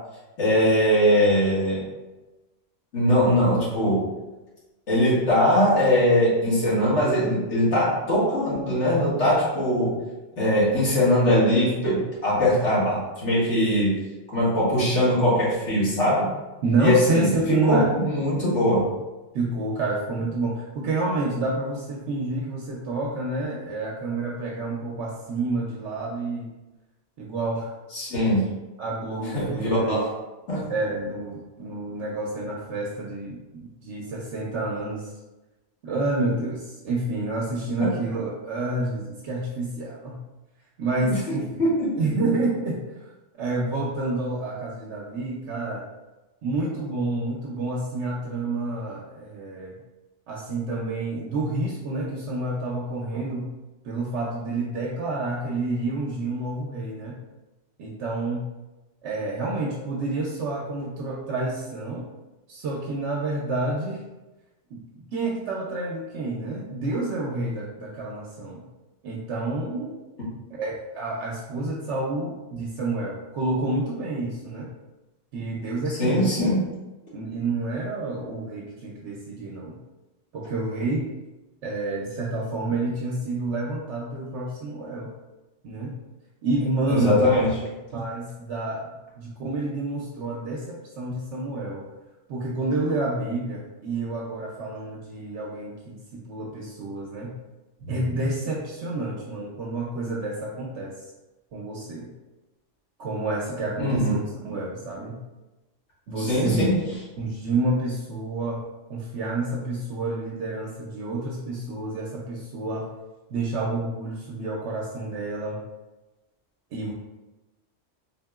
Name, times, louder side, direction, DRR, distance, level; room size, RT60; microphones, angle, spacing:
voice 1, 0.4-1.8 2.9-4.1 4.9-10.0 10.4-14.0 14.3-16.3 16.8-18.9 27.9-28.5 29.2-30.1 30.5-30.7 37.8-37.9 41.0-42.0 75.9-76.6 86.9-87.5 103.8-104.2 106.2-106.8, equal, 70° left, -8 dB, 1.9 m, -21 dB
voice 2, 16.6-17.9 19.3-26.5 27.2-27.7 28.8-30.0 30.7-35.1 35.8-40.2 40.8-41.5 42.0-43.1 43.4-45.9 46.4-49.8 50.3-53.5 53.8-57.2 57.8-58.5 59.0-62.1 62.5-64.0 64.7-68.7 69.0-70.0 70.6-74.7 75.3-76.3 77.1-79.8 80.3-81.1 81.6-85.1 85.6-86.0 86.4-87.3 87.9-91.9 92.3-97.4 97.8-101.0 101.5-102.1 103.0-104.2 104.4-105.2 106.1-106.6 107.2-112.9 113.3-115.6 116.7-116.9, right 2 dB, 75° right, -2 dB, 0.9 m, -29 dB
4.1 x 3.6 x 2.3 m, 1.1 s
omnidirectional pair, 1.2 m